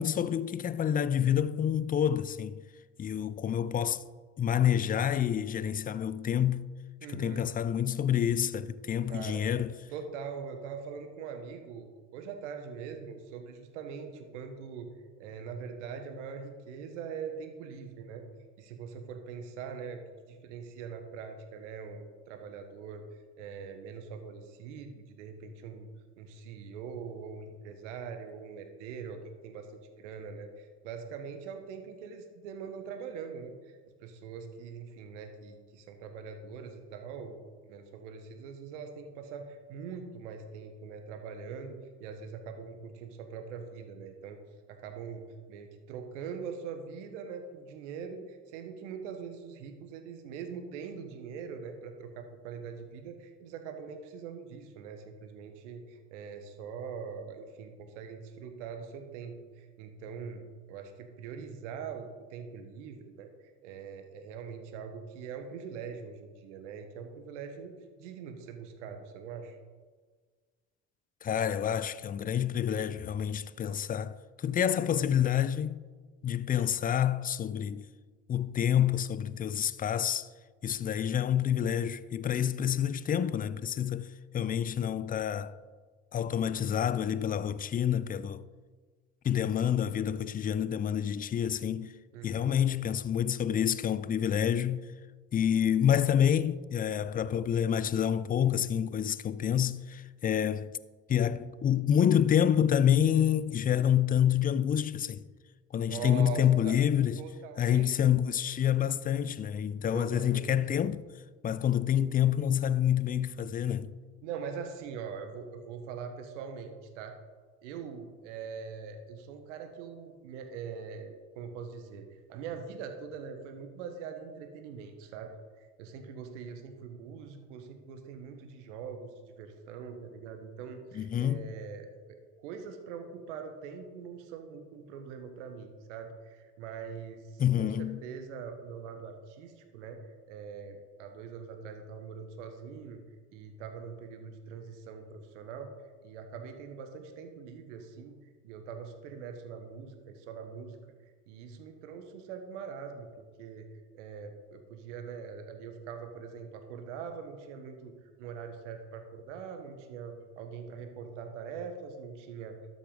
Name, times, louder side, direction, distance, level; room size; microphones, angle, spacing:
voice 1, 0.0-2.6 3.0-4.0 4.4-6.7 7.1-9.7 71.2-75.8 76.2-77.9 78.3-80.3 80.6-84.1 84.3-85.6 86.1-88.4 89.2-91.9 92.2-94.9 95.3-100.7 101.1-105.2 105.7-107.2 107.6-111.1 111.4-113.9 130.9-131.6 137.4-138.0, left 9 dB, 25° left, 0.5 m, -28 dB
voice 2, 7.0-7.4 9.1-9.4 9.9-14.9 15.2-18.2 18.6-20.0 20.3-23.0 23.4-25.9 26.2-29.7 30.0-44.4 44.7-45.2 45.5-60.4 60.7-63.3 63.6-69.6 92.1-92.5 105.8-106.7 107.2-107.9 109.9-110.5 114.2-117.2 117.6-140.0 140.3-143.0 143.3-145.7 146.0-148.2 148.4-150.8 151.3-153.1 153.4-153.7 153.9-162.6, right 6 dB, 75° right, 1.4 m, -42 dB
12.5 x 7.9 x 3.9 m
hypercardioid pair, 65°, 36 cm